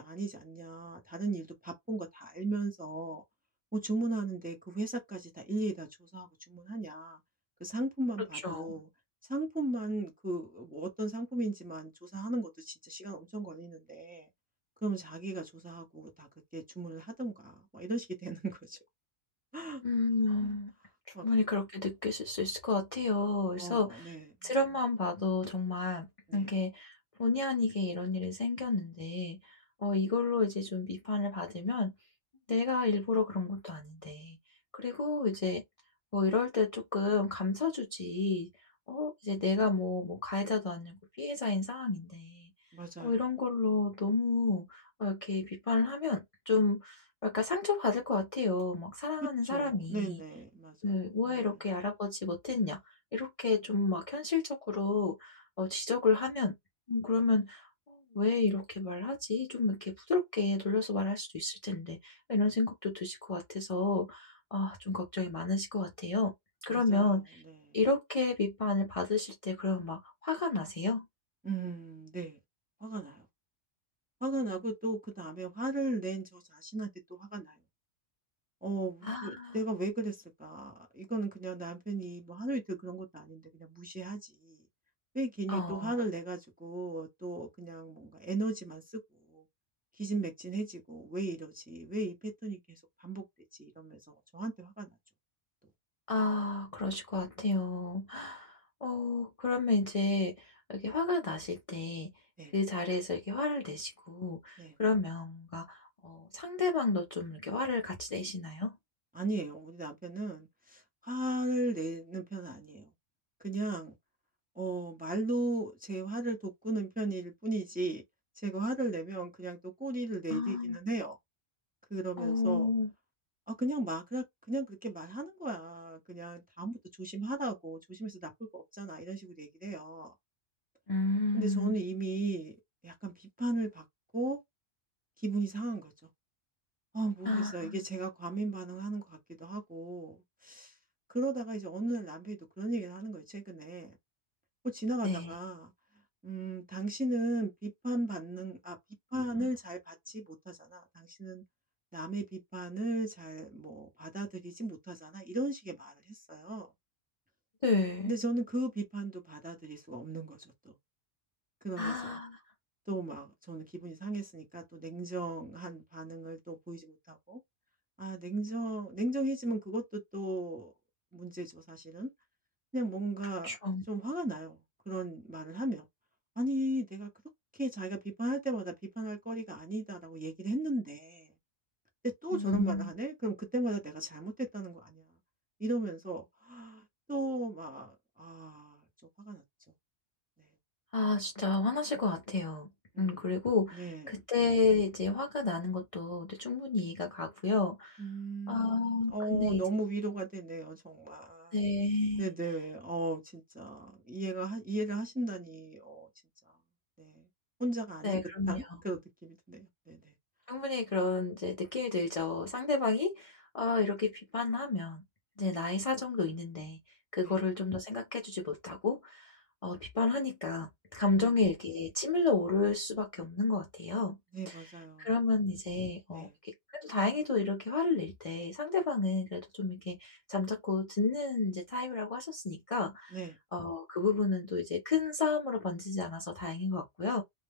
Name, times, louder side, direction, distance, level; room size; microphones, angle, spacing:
voice 1, 0.0-3.2 3.7-7.2 7.6-8.9 9.3-14.3 14.8-18.8 19.5-19.8 20.4-20.6 21.1-21.3 23.5-24.5 26.3-26.5 42.7-43.2 49.2-50.9 51.2-51.5 66.7-67.8 71.4-72.4 72.8-73.3 74.2-77.6 78.6-84.6 85.1-88.8 89.3-89.4 90.0-93.2 93.6-94.9 102.4-102.5 104.6-104.7 109.1-112.9 113.4-113.9 114.6-118.0 118.4-121.2 121.9-122.7 123.5-130.1 131.3-132.5 132.8-133.8 134.1-134.4 135.2-135.9 136.9-140.7 141.1-143.9 144.6-145.7 146.2-148.8 149.1-151.4 151.9-156.7 158.1-160.7 161.6-162.2 162.9-167.4 168.0-170.7 171.1-172.1 172.7-173.6 173.9-174.6 174.9-175.8 176.4-177.1 177.5-181.3 182.0-185.0 185.6-186.8 187.1-188.8 189.2-189.4 190.4-190.5 192.9-193.2 193.7-194.2 198.0-201.5 202.2-206.1 207.0-207.3 207.6-208.1 208.5-210.1 217.2-217.4 221.1-221.4 224.3-225.1 226.1-226.3 233.1-233.4, right 2 dB, 10° right, 0.6 m, -37 dB
voice 2, 8.3-8.7 19.8-20.7 21.2-24.1 24.4-31.9 32.5-34.4 34.7-35.6 36.1-38.5 38.9-42.5 43.0-50.2 50.8-52.8 53.1-56.5 56.9-66.3 66.6-67.4 67.7-71.1 79.0-79.6 85.5-85.9 96.1-102.1 102.5-108.7 120.3-120.8 122.2-122.9 130.9-131.8 137.3-137.8 145.0-145.3 157.6-158.1 161.8-162.4 173.4-173.8 182.3-182.9 190.9-192.7 193.0-198.1 198.5-199.6 201.5-202.3 208.0-208.8 210.5-215.0 215.4-216.8 217.1-219.4 219.6-224.2 224.5-224.7 225.0-233.2 233.5-237.2, left 3 dB, 45° left, 0.5 m, -31 dB
2.4 x 2.2 x 3.4 m
omnidirectional pair, 1.2 m